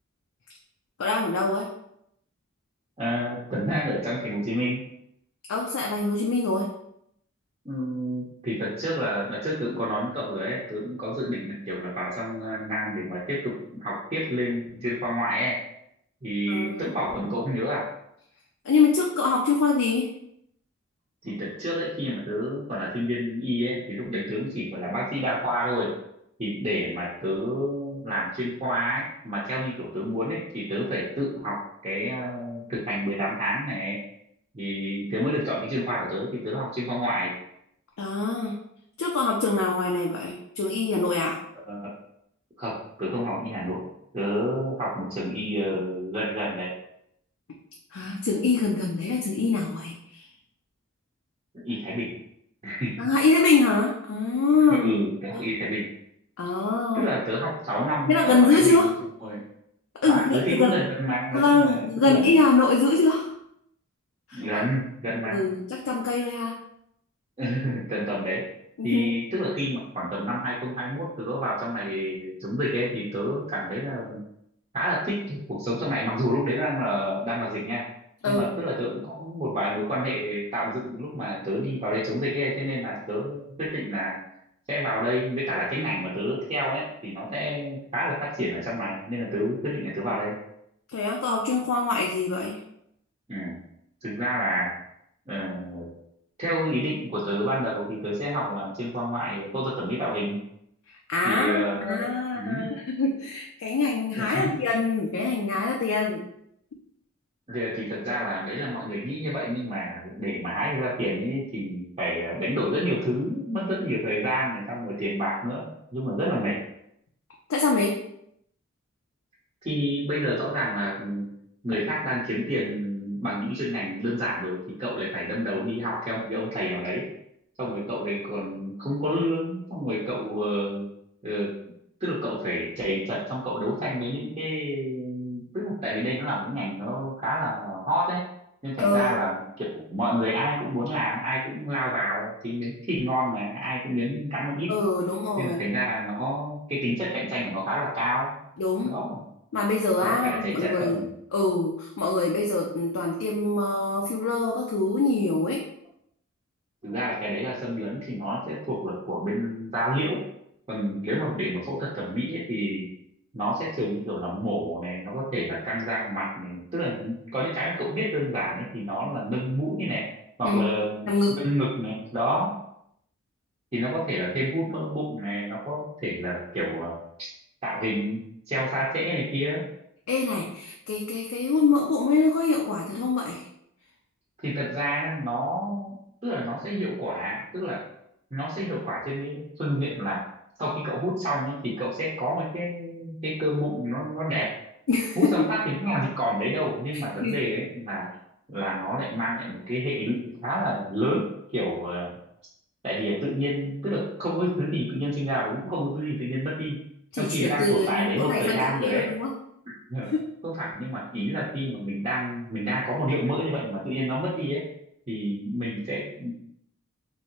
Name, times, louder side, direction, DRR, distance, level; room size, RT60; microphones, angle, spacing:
voice 1, 1.0-1.7 5.5-6.7 16.5-16.9 18.6-20.1 38.0-38.5 39.0-41.4 47.9-50.3 53.0-55.1 56.4-57.1 58.1-58.9 60.0-60.8 61.3-63.3 64.3-64.6 65.2-66.6 68.8-69.1 78.2-78.5 90.9-92.6 100.9-106.2 117.5-118.0 138.8-139.2 144.7-145.6 148.6-148.9 149.5-151.0 151.3-155.6 170.4-170.7 171.1-171.4 180.1-183.4 194.9-195.5 197.2-197.4 207.1-209.3 210.1-210.2, left 3 dB, 90° left, 0 dB, 0.4 m, -24 dB
voice 2, 3.0-4.9 7.6-15.6 16.2-17.9 21.2-25.9 26.4-34.0 34.5-37.3 41.7-41.9 42.6-43.9 44.1-46.7 51.5-52.2 52.6-53.0 54.7-55.9 56.9-58.9 59.2-59.4 60.0-62.3 64.3-65.4 67.4-68.5 68.8-74.2 74.7-77.9 78.2-84.2 84.7-90.4 93.3-93.6 94.0-94.8 95.3-95.9 96.4-100.4 101.2-102.7 104.2-104.5 107.5-116.6 119.6-121.3 121.6-127.1 127.6-130.8 131.2-131.6 132.0-138.2 138.6-144.7 145.4-148.4 148.8-149.2 150.0-151.1 156.8-160.2 160.7-162.9 163.3-170.1 170.4-171.1 171.4-172.5 173.7-177.3 177.6-179.6 184.4-186.0 186.2-187.8 188.3-190.2 190.6-194.5 195.2-198.1 198.5-201.2 201.5-202.1 202.8-206.9 207.2-209.1 209.7-210.1 210.4-214.7 215.1-216.3, equal, 25° right, -8 dB, 0.6 m, -29 dB
3.1 x 2.6 x 2.9 m, 0.74 s
head